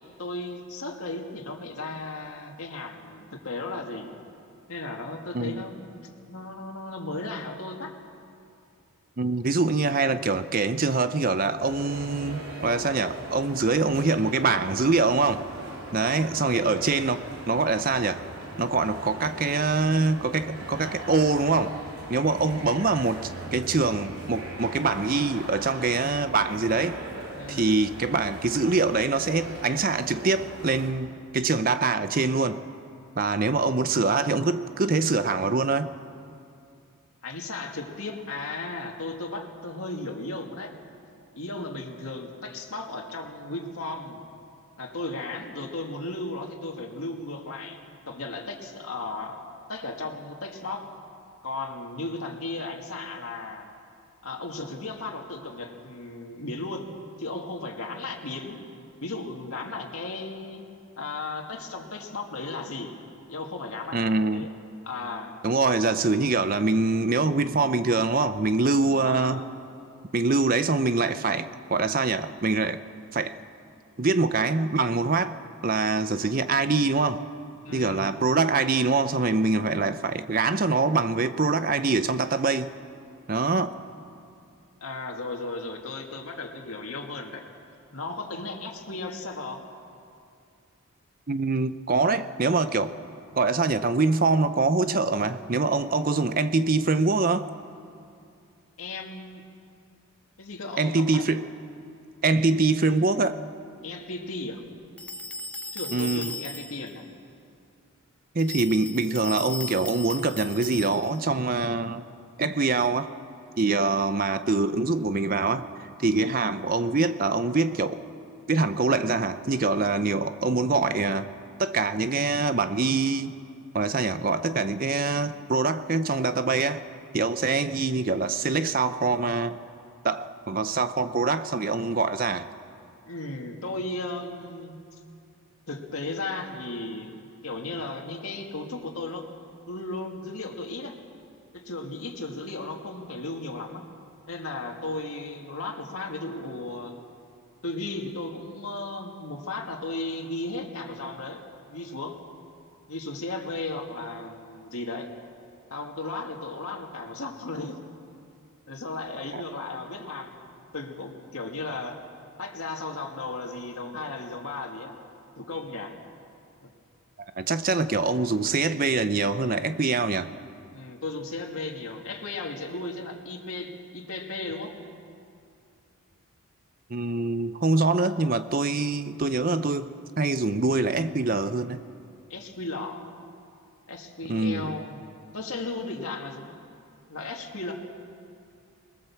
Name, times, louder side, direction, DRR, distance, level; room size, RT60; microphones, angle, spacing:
voice 1, 0.2-4.1 4.7-7.9 27.4-27.7 37.2-40.7 41.3-44.2 44.8-50.9 51.4-53.7 54.2-56.9 57.2-58.7 59.0-60.6 61.0-63.0 63.3-64.5 64.8-65.4 69.0-69.5 77.6-78.1 84.8-87.5 87.9-89.6 98.8-99.5 100.4-101.2 103.8-104.6 105.7-107.1 133.1-134.7 135.7-139.3 139.7-141.0 141.5-143.8 144.3-146.9 147.6-151.4 151.7-152.2 152.9-155.1 155.7-157.8 158.7-162.0 162.4-164.9 165.4-165.9 166.6-166.7 170.7-174.8 182.3-183.0 183.9-185.0 185.3-186.5 187.1-187.7, left 2 dB, 80° left, 2 dB, 2.1 m, -35 dB
voice 2, 9.2-15.5 15.9-18.2 18.6-21.8 22.1-27.0 27.5-32.6 33.2-35.9 63.9-64.5 65.4-69.4 70.1-72.8 73.1-73.4 74.0-77.2 77.7-82.7 83.3-83.8 91.3-93.0 93.3-97.5 100.8-101.4 102.2-103.4 105.9-106.3 108.3-112.0 112.4-113.1 113.6-118.0 118.5-121.3 121.6-123.4 123.7-126.8 127.1-129.6 130.0-132.5 167.4-170.3 176.9-181.8 184.3-184.7, right 3 dB, 40° right, 12 dB, 0.7 m, -24 dB
sound 1, 11.6-30.9, right 1 dB, 80° right, 4.0 m, -39 dB
sound 2, 105.0-106.9 108.4-111.3, left 2 dB, 5° left, 0.5 m, -37 dB
20.5 x 20.5 x 7.2 m, 2.4 s
head